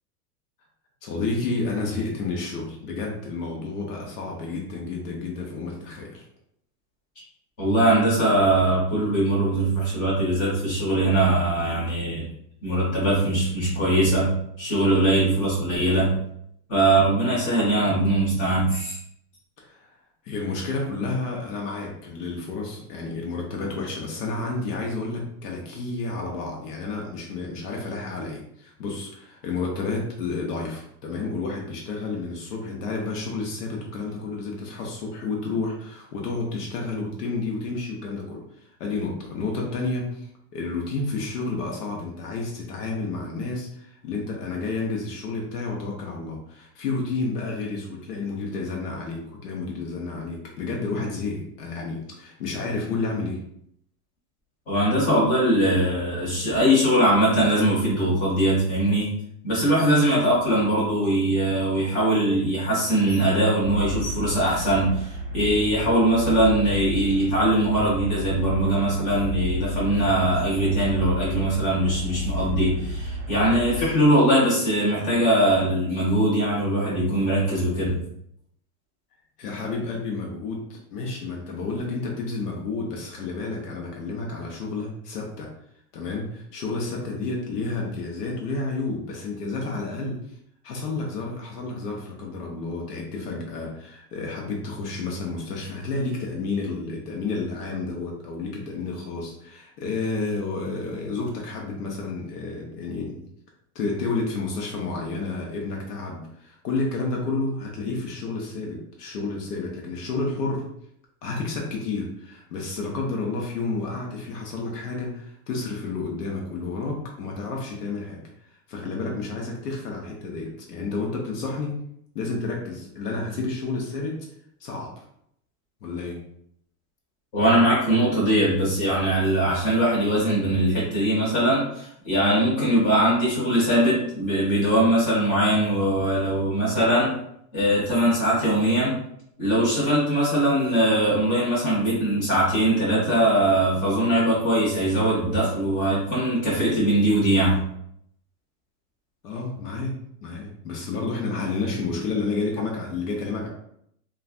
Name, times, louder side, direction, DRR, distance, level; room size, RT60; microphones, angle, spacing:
voice 1, 1.0-6.2 19.6-19.9 20.2-53.4 79.4-85.5 85.9-90.2 90.6-103.3 103.7-110.7 111.2-118.2 118.7-121.8 122.1-124.3 124.6-125.0 125.8-126.2 149.2-153.5, left 3 dB, 75° left, 0 dB, 0.9 m, -30 dB
voice 2, 7.6-12.3 12.6-14.3 14.6-16.1 16.7-19.0 54.7-59.1 59.4-78.0 127.3-137.1 137.5-138.9 139.4-147.6, right 1 dB, 25° left, -7 dB, 1.2 m, -21 dB
sound 1, 63.6-73.8, left 1 dB, 45° right, 0.5 m, -32 dB
3.2 x 2.5 x 2.4 m, 0.71 s
supercardioid pair, 175°, 47 cm